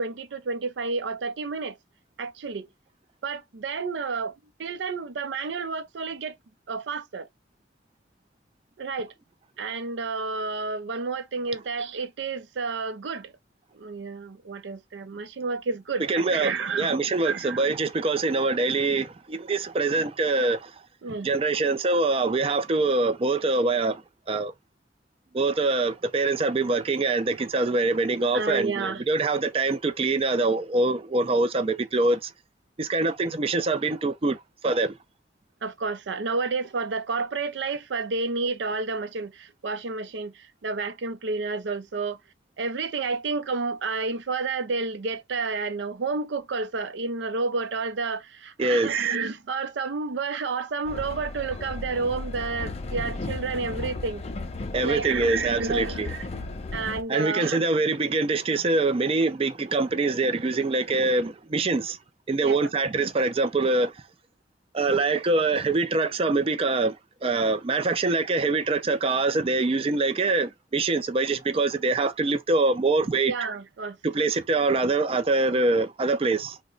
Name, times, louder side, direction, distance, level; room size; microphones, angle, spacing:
voice 1, 0.0-1.8 2.2-2.7 3.2-4.3 4.6-6.4 6.7-7.3 8.8-9.1 9.6-13.3 13.8-16.9 17.2-17.7 21.0-21.3 28.3-29.0 35.6-42.2 42.6-54.2 54.8-57.7 62.4-62.6 73.3-74.0, right 4 dB, 90° right, 0.5 m, -30 dB
voice 2, 16.1-20.7 21.2-24.0 24.3-24.5 25.3-32.3 32.8-34.4 34.6-34.9 48.6-49.0 54.7-56.1 57.1-62.0 62.3-63.9 64.7-67.0 67.2-73.3 74.0-76.6, right 3 dB, 30° right, 0.4 m, -24 dB
Train, 50.8-57.0, left 3 dB, 35° left, 0.4 m, -35 dB
3.0 x 2.1 x 3.8 m
head